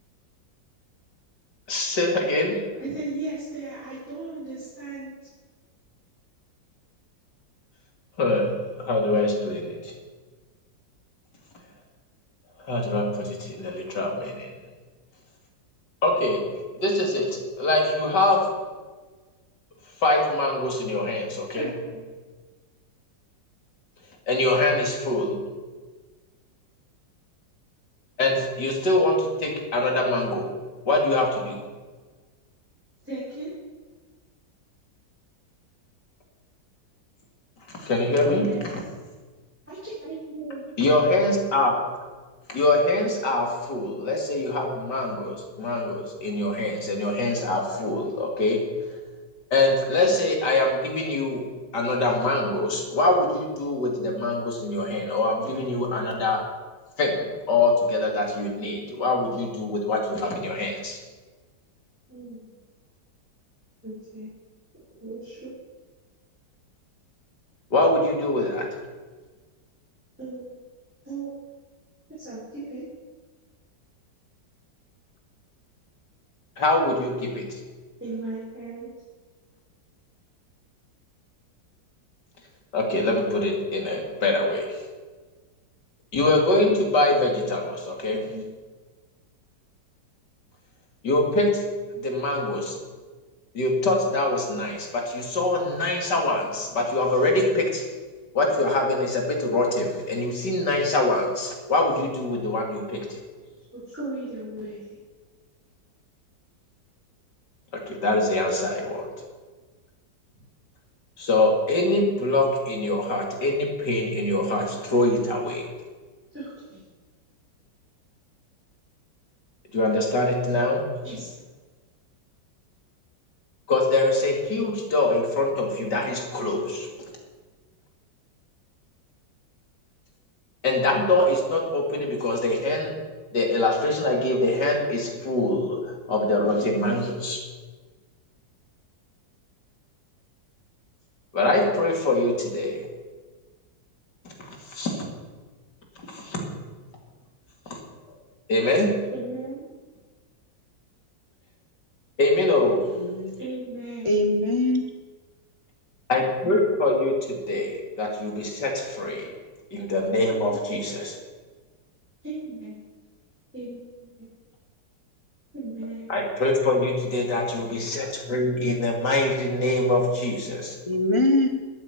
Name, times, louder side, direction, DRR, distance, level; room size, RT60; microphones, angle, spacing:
voice 1, 1.7-2.6 8.2-9.9 12.6-14.5 16.0-16.4 16.8-18.4 20.0-21.7 24.3-25.4 28.2-30.5 30.8-31.6 37.7-38.5 40.8-41.7 42.5-48.6 49.5-51.4 51.7-56.4 57.0-61.0 67.7-68.7 76.6-77.6 82.7-84.8 86.1-88.2 91.0-91.6 91.9-92.8 93.5-97.8 98.3-103.2 107.7-109.1 111.2-115.7 119.7-120.8 123.7-126.9 130.6-132.9 133.3-137.4 141.3-142.8 144.2-144.3 144.7-145.0 146.1-146.4 147.7-147.8 148.5-148.9 152.2-152.9 156.1-159.3 159.7-161.2 166.1-170.8, left 2 dB, 70° left, 1 dB, 3.2 m, -24 dB
voice 2, 2.8-5.1 21.6-22.0 33.0-33.5 38.2-38.6 39.7-40.7 62.1-62.6 63.8-64.3 65.0-65.5 70.2-70.6 71.0-71.3 72.1-72.8 78.0-78.9 88.1-88.5 103.9-105.0 116.3-116.8 121.0-121.3 149.1-149.6 153.4-154.1 160.3-160.4 162.2-162.8 163.5-164.3 165.5-166.1, right 2 dB, 5° right, -10 dB, 5.8 m, -36 dB
voice 3, 153.0-153.4 154.0-154.8 170.9-171.5, left 1 dB, 25° left, 5 dB, 0.8 m, -22 dB
13.0 x 8.7 x 8.5 m, 1.4 s
omnidirectional pair, 1.9 m